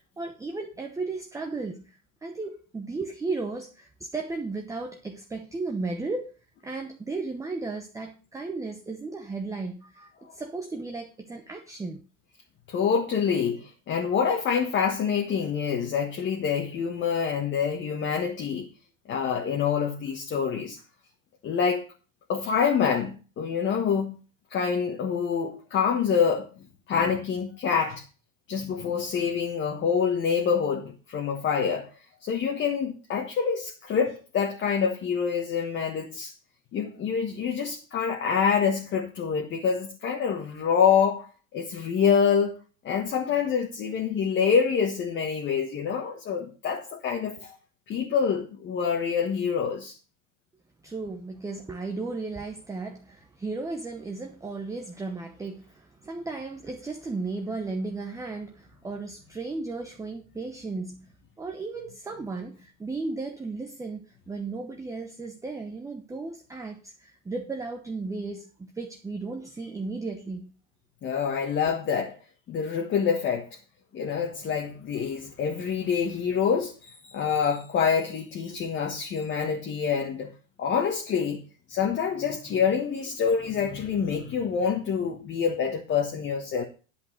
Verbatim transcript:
or even everyday struggles. I think these heroes step in without expecting a medal, and they remind us that kindness isn't a headline. It's supposed to be like it's an action. Totally. And what I find fascinating is actually their humor and their humanity uh, in all of these stories. Like a fireman, you know, who kind who calms a panicking cat just before saving a whole neighborhood from a fire. So you can actually script that kind of heroism, and it's you you you just can't add a script to it because it's kind of raw, it's real, and sometimes it's even hilarious in many ways, you know. So that's the kind of people who are real heroes. True, because I do realize that heroism isn't always dramatic. Sometimes it's just a neighbor lending a hand, or a stranger showing patience, or even someone being there to listen when nobody else is there. You know, those acts ripple out in ways which we don't see immediately. Oh, I love that. The ripple effect. You know, it's like these everyday heroes uh, quietly teaching us humanity. And honestly, sometimes just hearing these stories actually make you want to be a better person yourself.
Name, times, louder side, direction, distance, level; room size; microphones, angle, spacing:
voice 1, 0.2-6.3 6.6-12.0 50.8-61.1 61.4-70.5, right 3 dB, 10° right, 0.8 m, -35 dB
voice 2, 12.7-18.7 19.1-20.8 21.4-21.8 22.3-24.2 24.5-26.5 26.9-28.0 28.5-31.9 32.2-36.3 36.7-41.3 41.5-42.6 42.8-47.6 47.9-49.9 71.0-72.2 72.5-73.5 73.9-80.3 80.6-81.4 81.7-86.6, left 6 dB, 30° left, 1.4 m, -26 dB
10.5 x 5.3 x 6.4 m
supercardioid pair, 125°, 40 cm